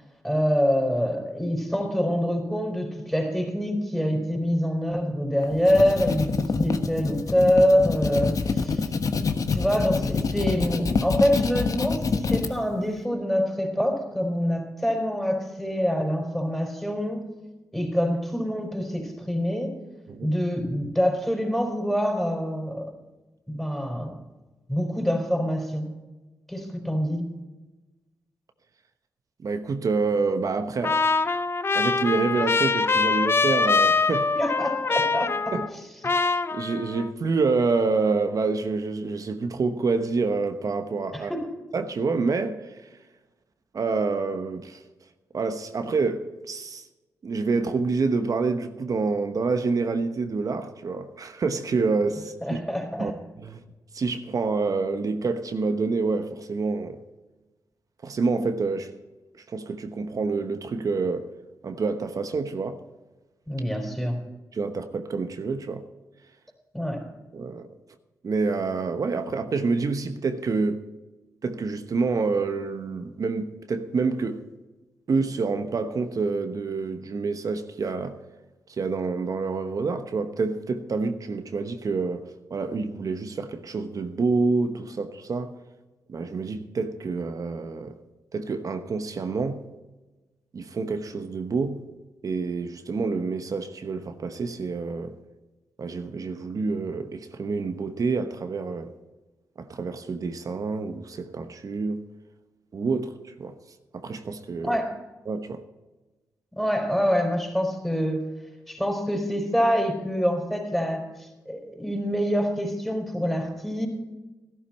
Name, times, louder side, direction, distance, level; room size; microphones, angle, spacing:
voice 1, 0.2-8.9 9.5-17.3 17.7-19.7 20.2-22.9 23.5-24.1 24.7-25.9 26.5-27.4 34.3-35.6 41.1-41.5 52.4-53.2 63.5-64.2 66.7-67.0 104.6-104.9 106.6-108.2 108.7-113.9, equal, 5° left, 4.5 m, -25 dB
sound 1, 5.4-12.5, left 4 dB, 55° left, 1.2 m, -26 dB
voice 2, 29.4-31.0 31.7-34.3 35.5-35.6 36.0-41.3 41.7-42.8 43.7-44.8 45.3-46.9 47.2-52.6 53.0-53.1 53.4-53.6 53.9-57.0 58.0-58.9 59.5-61.3 61.6-62.8 64.5-65.9 67.3-67.7 68.2-70.9 71.4-74.4 75.1-78.2 78.7-85.6 86.1-88.0 88.3-89.7 90.5-91.9 92.2-95.2 95.8-98.9 99.6-102.0 102.7-103.6 103.9-104.8 105.3-105.6, right 4 dB, 55° right, 1.1 m, -27 dB
Trumpet, 30.8-35.8 36.0-37.1, left 4 dB, 35° left, 0.7 m, -24 dB
14.0 x 12.0 x 4.3 m
cardioid pair, 60°, 7 cm